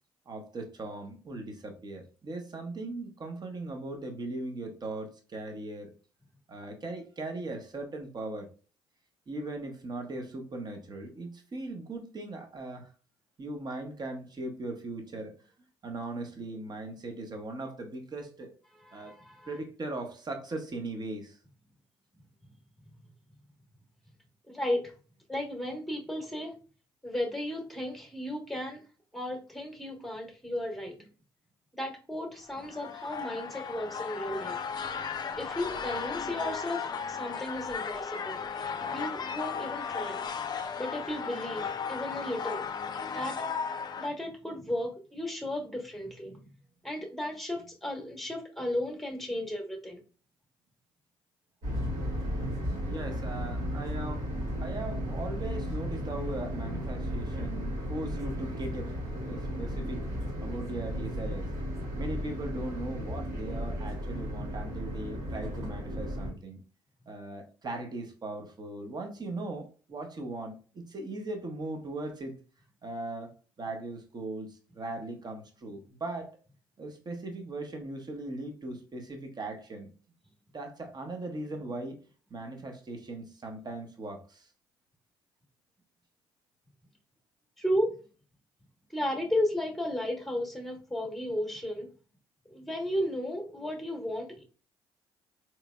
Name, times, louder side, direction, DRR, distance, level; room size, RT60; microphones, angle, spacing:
voice 1, 0.3-5.9 6.5-8.5 9.3-12.9 13.4-15.4 15.8-18.5 18.9-19.2 19.5-21.4 52.8-54.3 54.6-58.9 59.3-60.1 60.4-61.5 62.0-66.6 67.1-72.4 72.8-76.4 76.8-79.9 80.5-82.0 82.3-84.5, right 2 dB, 35° right, 5 dB, 1.0 m, -39 dB
voice 2, 18.8-19.6 24.5-24.9 25.3-26.5 27.0-28.8 29.1-31.1 31.7-34.6 35.4-38.4 38.8-40.2 40.8-42.7 42.9-43.4 43.9-46.5 46.8-50.0 87.6-87.9 88.9-91.9 92.5-94.4, left 1 dB, ahead, 2 dB, 1.2 m, -34 dB
sound 1, 32.5-44.1, left 6 dB, 35° left, 0.5 m, -35 dB
sound 2, 51.6-66.3, equal, 70° right, 1.9 m, -34 dB
3.9 x 3.1 x 2.3 m, 0.37 s
hypercardioid pair, 50°, 12 cm